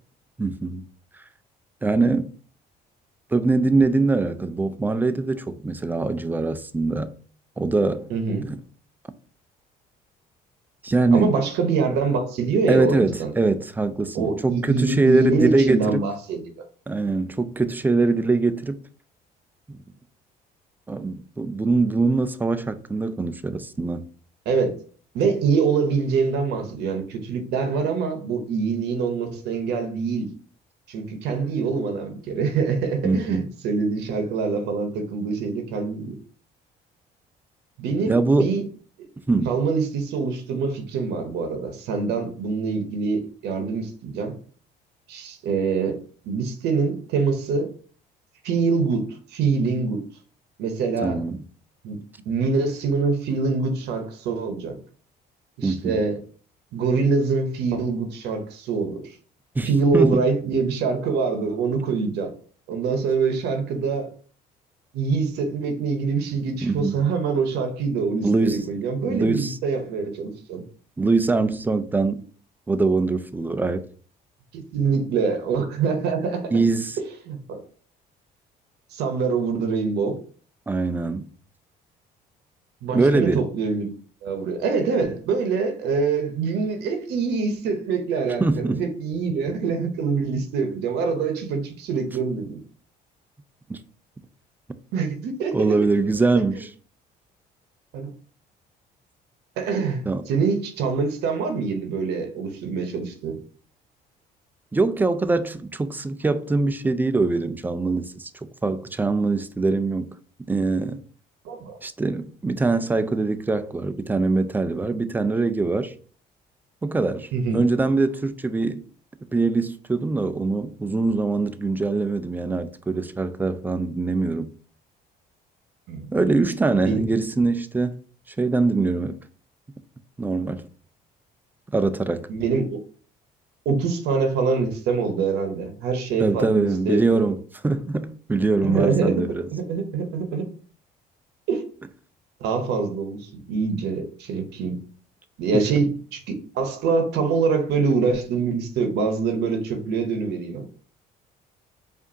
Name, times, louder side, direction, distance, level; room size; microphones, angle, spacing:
voice 1, 0.4-0.8 1.8-2.3 3.3-7.1 7.6-8.1 8.5-8.6 10.8-11.3 12.7-16.1 16.9-18.8 19.7-19.8 20.9-24.1 33.0-33.5 38.1-38.5 39.3-39.5 51.0-51.4 55.6-56.0 59.6-60.3 66.6-67.0 68.2-68.7 69.1-69.6 71.0-72.2 72.7-73.9 76.5-77.0 80.7-81.3 82.9-83.4 88.4-88.8 93.7-93.8 95.5-96.7 100.1-100.2 104.7-110.2 110.5-111.0 111.8-115.9 116.8-118.8 119.3-124.5 126.1-128.0 128.4-129.2 130.2-130.7 131.7-132.3 136.2-137.4 137.6-139.5, right 3 dB, 10° right, 0.3 m, -23 dB
voice 2, 8.1-8.5 11.1-13.3 14.1-16.6 24.5-24.7 25.1-30.3 30.9-36.1 37.8-38.6 39.0-39.1 39.5-44.4 45.1-46.0 46.2-47.7 48.4-50.0 50.6-51.2 51.8-52.0 52.3-54.8 55.6-56.2 56.7-59.2 59.6-62.3 62.7-64.1 64.9-70.6 74.5-76.5 77.0-77.6 78.9-80.2 82.8-83.9 84.2-92.6 94.9-95.8 97.9-98.1 99.6-103.4 111.4-111.8 117.3-117.6 125.9-126.1 126.8-127.1 132.3-132.8 133.7-137.2 138.6-140.5 141.5-141.6 142.4-144.8 145.4-150.6, right 5 dB, 80° right, 0.8 m, -25 dB
4.9 x 2.5 x 2.7 m
cardioid pair, 110°, 17 cm